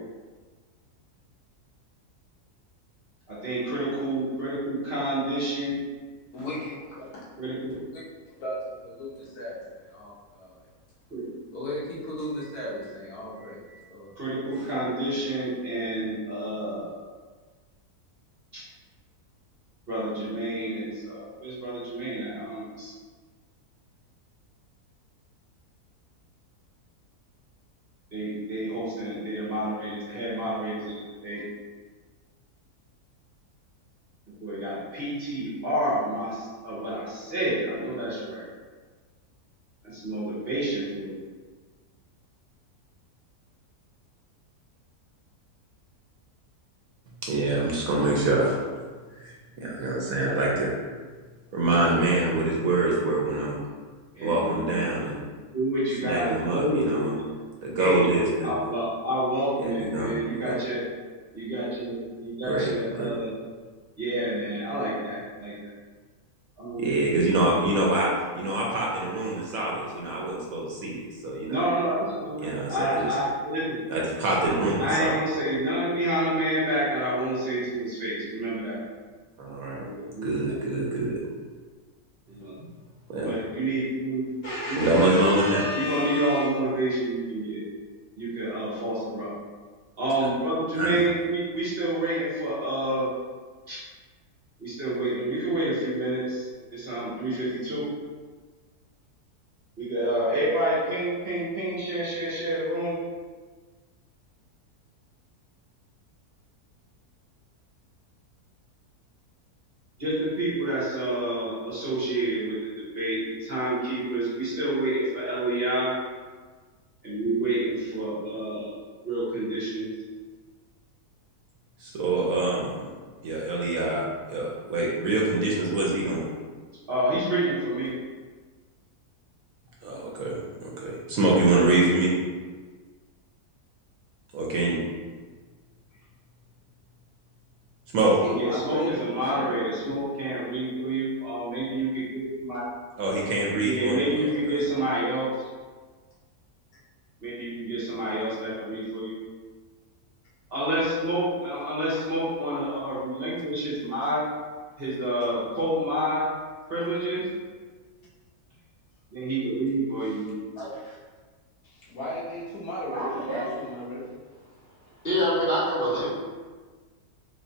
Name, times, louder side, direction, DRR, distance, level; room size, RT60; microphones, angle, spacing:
voice 1, 3.3-5.8 7.4-7.8 11.1-11.3 14.2-16.9 18.5-18.6 19.9-22.9 28.1-31.4 34.4-38.4 39.8-41.2 54.1-54.9 55.5-57.2 57.8-58.1 58.4-60.8 61.3-63.3 64.0-65.5 66.6-67.0 71.5-73.8 74.8-78.8 79.8-80.4 82.3-82.5 83.2-84.2 84.6-85.0 85.7-87.6 88.2-89.3 90.0-93.1 93.7-93.8 94.6-96.5 96.7-97.8 99.8-103.0 110.0-112.5 112.9-115.9 117.0-118.7 119.0-119.9 126.9-127.9 138.3-142.6 143.6-145.5 147.2-149.1 150.5-154.2 154.8-156.2 156.7-157.2 159.1-160.3, right 1 dB, 40° right, -9 dB, 1.1 m, -28 dB
voice 2, 6.3-7.2 7.9-10.6 11.5-14.1 14.4-14.7 138.0-139.5 143.2-143.3 160.6-161.0 161.6-164.1, left 1 dB, 70° left, -6 dB, 1.4 m, -36 dB
voice 3, 47.3-48.5 49.2-50.7 51.5-53.6 54.2-55.2 56.0-57.1 57.6-58.5 59.6-60.1 60.4-60.5 62.4-62.7 63.0-63.1 66.8-68.1 68.3-71.6 72.4-73.1 73.9-75.2 79.4-79.8 80.2-81.2 83.1-83.3 84.7-85.7 90.8-91.0 121.8-122.9 123.2-124.0 124.3-126.2 129.8-132.1 134.3-134.8 137.9-138.1 143.0-144.4, right 2 dB, 70° right, -3 dB, 1.0 m, -25 dB
voice 4, 84.4-86.5 162.9-163.5 165.0-166.1, equal, 40° left, -11 dB, 1.7 m, -28 dB
3.6 x 3.2 x 2.7 m, 1.4 s
omnidirectional pair, 1.7 m